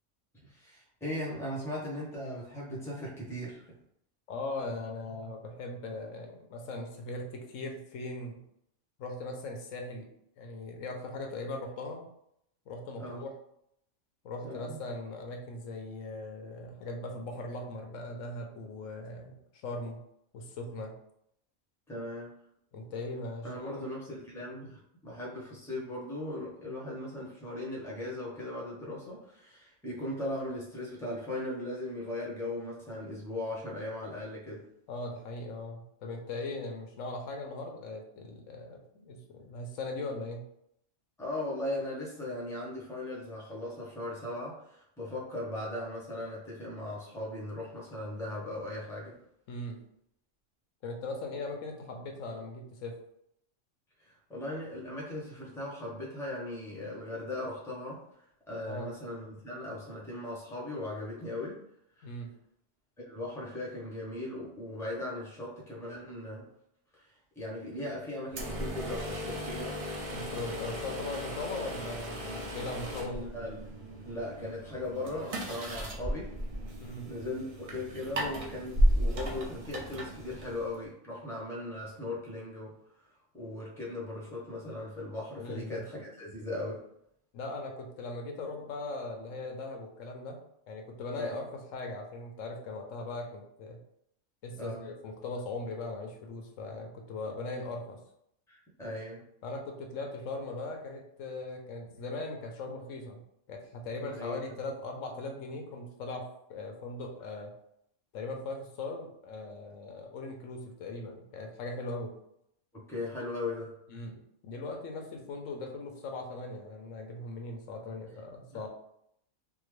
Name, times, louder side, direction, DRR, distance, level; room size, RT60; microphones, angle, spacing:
voice 1, 0.5-3.7 13.0-13.2 14.4-14.8 21.9-22.3 23.4-34.6 41.2-49.2 54.1-58.0 58.5-61.6 62.0-62.1 63.0-66.5 66.9-67.0 67.4-69.8 70.9-71.0 73.1-73.6 74.1-76.3 77.0-82.7 83.0-83.1 83.3-86.8 91.1-91.4 94.6-94.9 98.5-99.2 104.1-104.4 112.7-113.7 118.5-118.6, left 1 dB, 5° left, -3 dB, 0.6 m, -38 dB
voice 2, 4.3-8.4 9.0-10.1 10.4-12.0 12.7-13.3 14.2-19.3 19.6-20.0 20.3-20.9 22.7-23.8 34.9-40.4 49.5-49.8 50.8-52.9 58.7-58.9 62.0-62.3 68.4-68.5 70.1-73.2 76.8-77.1 85.4-85.8 87.3-90.4 90.7-93.8 94.4-98.0 99.4-103.2 103.5-107.5 108.1-112.1 113.9-118.7, left 2 dB, 90° left, 2 dB, 1.0 m, -39 dB
sound 1, 68.3-80.8, equal, 60° right, 0.3 m, -34 dB
3.6 x 2.1 x 3.1 m, 0.74 s
omnidirectional pair, 1.3 m